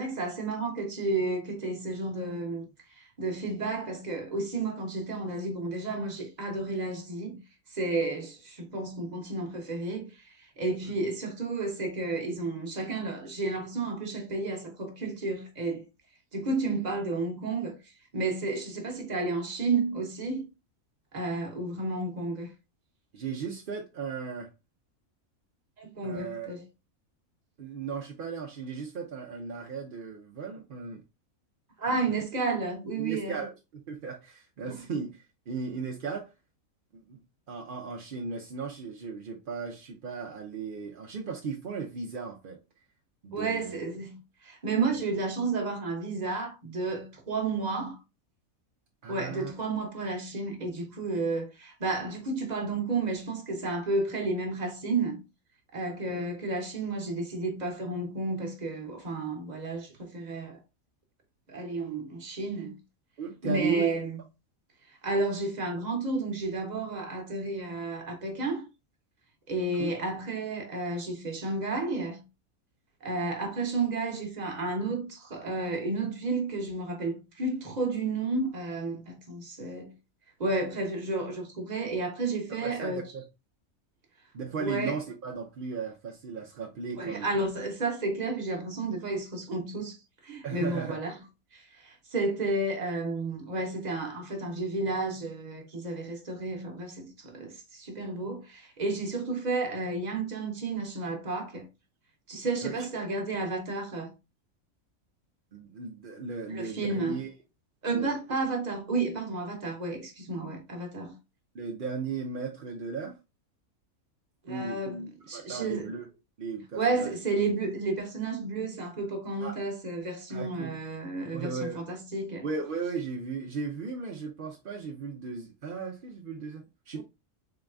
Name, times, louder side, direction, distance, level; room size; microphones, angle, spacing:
voice 1, 0.0-7.4 7.7-15.9 16.3-17.8 18.1-20.4 21.1-22.5 25.8-26.6 31.8-33.4 34.7-34.8 43.3-48.0 49.1-55.2 55.7-60.6 61.5-62.8 63.4-64.2 65.0-68.6 69.5-72.2 73.0-79.9 80.4-83.1 84.6-85.0 87.0-90.0 90.2-91.2 91.5-101.6 102.3-104.1 106.5-107.2 107.8-111.1 114.4-115.9 116.7-122.5 127.0-127.1, right 3 dB, 35° right, 1.0 m, -32 dB
voice 2, 23.1-24.5 26.0-26.6 27.6-31.0 31.9-32.1 33.0-36.3 36.9-37.2 37.5-42.6 43.2-43.7 44.9-45.0 49.0-49.5 63.2-63.9 69.8-69.9 82.6-83.2 84.3-87.3 90.4-91.0 102.6-102.7 105.5-107.3 107.9-108.1 111.5-113.2 114.5-116.1 116.4-117.1 119.4-119.6 120.3-120.7 121.3-121.8 122.4-127.0, right 5 dB, 60° right, 0.5 m, -36 dB
3.9 x 3.4 x 2.5 m
omnidirectional pair, 1.5 m